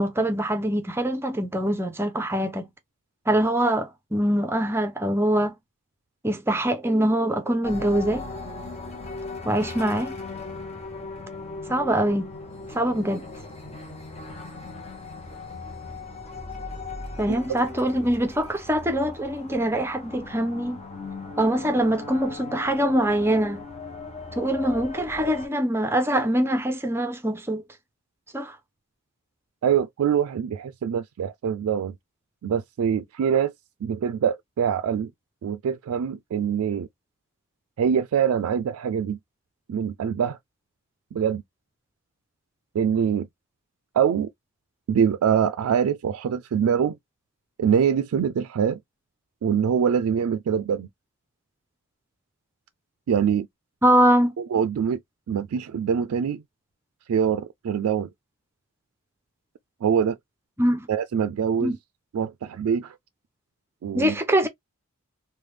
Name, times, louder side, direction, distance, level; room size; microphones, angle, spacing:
voice 1, 0.0-2.7 3.3-5.5 6.2-8.3 9.5-10.1 11.7-12.3 12.7-13.2 17.2-20.8 21.4-23.6 24.4-27.6 28.3-28.6 53.8-54.3 60.6-60.9 61.6-61.8 63.9-64.5, right 1 dB, 10° right, 0.5 m, -23 dB
sound 1, 7.6-25.5, left 3 dB, 30° left, 0.8 m, -38 dB
voice 2, 29.6-31.9 32.4-33.5 33.8-35.1 35.4-36.9 37.8-39.2 39.7-40.4 41.1-41.4 42.7-43.3 43.9-44.3 44.9-47.0 47.6-48.8 49.4-50.9 53.1-53.5 54.4-55.0 55.3-56.4 57.1-58.1 59.8-60.2 60.9-61.8 62.1-63.0 63.8-64.2, right 7 dB, 80° right, 0.3 m, -24 dB
3.3 x 2.2 x 3.1 m
head